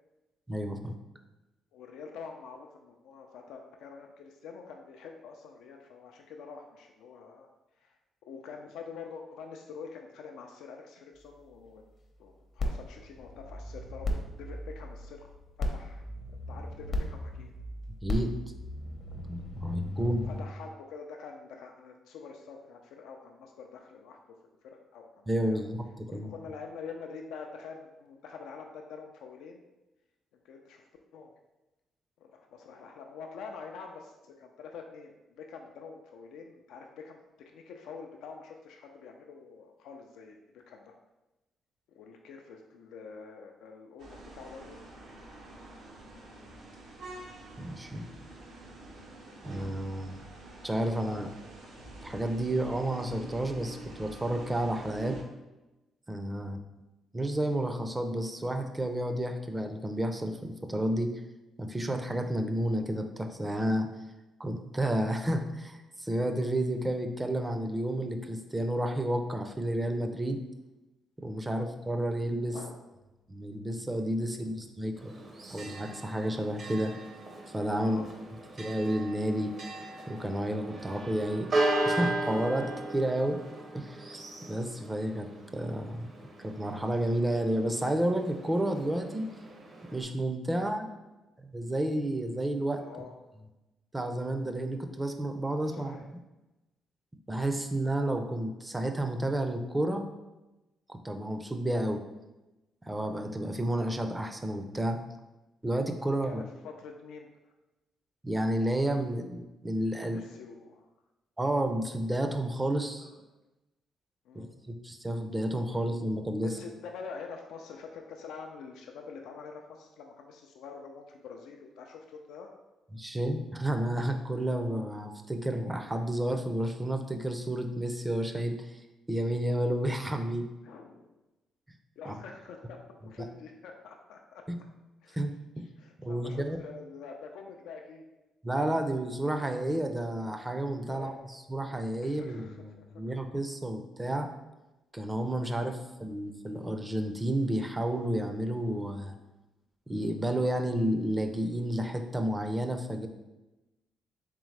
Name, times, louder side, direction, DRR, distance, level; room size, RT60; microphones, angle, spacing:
voice 1, 0.5-0.9 18.0-18.3 19.2-20.2 25.3-26.3 47.6-48.0 49.4-50.2 50.6-51.4 52.0-55.2 56.1-56.6 57.1-61.1 61.6-63.9 64.4-70.4 71.2-72.6 73.3-75.1 75.5-76.9 77.5-78.0 78.6-79.5 80.1-81.5 81.9-83.4 83.7-84.2 84.5-85.3 85.5-86.1 86.4-89.3 89.9-90.9 91.4-92.8 93.9-96.0 97.3-100.0 100.9-102.0 102.9-105.0 105.6-106.4 108.2-110.2 111.4-113.1 114.3-116.6 122.9-128.8 129.1-130.5 132.1-132.2 133.2-133.3 134.5-134.6 135.2-135.6 136.0-136.6 138.4-144.3 144.9-149.2 149.9-153.1, right 1 dB, 15° right, 6 dB, 0.5 m, -31 dB
voice 2, 1.7-7.5 7.8-8.0 8.3-11.8 12.2-15.3 15.6-16.0 16.5-17.5 19.9-24.4 24.6-25.6 26.1-29.6 30.4-30.9 31.1-31.3 32.2-37.2 37.5-40.9 41.9-44.8 56.4-56.6 72.5-72.7 77.8-78.1 92.8-93.1 95.7-96.0 106.2-107.3 110.1-110.9 113.0-113.1 114.3-114.5 116.4-122.5 130.6-131.1 132.0-134.4 135.0-135.2 135.8-138.1 140.9-141.2 142.0-143.1, left 5 dB, 85° left, 3 dB, 0.4 m, -46 dB
sound 1, 12.6-20.4, left 1 dB, 45° left, 0.7 m, -36 dB
sound 2, 44.0-55.2, right 2 dB, 80° right, 0.8 m, -47 dB
Church bell, 75.0-90.0, right 2 dB, 45° right, 0.7 m, -37 dB
3.7 x 3.4 x 3.2 m, 1.0 s
cardioid pair, 90°, 0 cm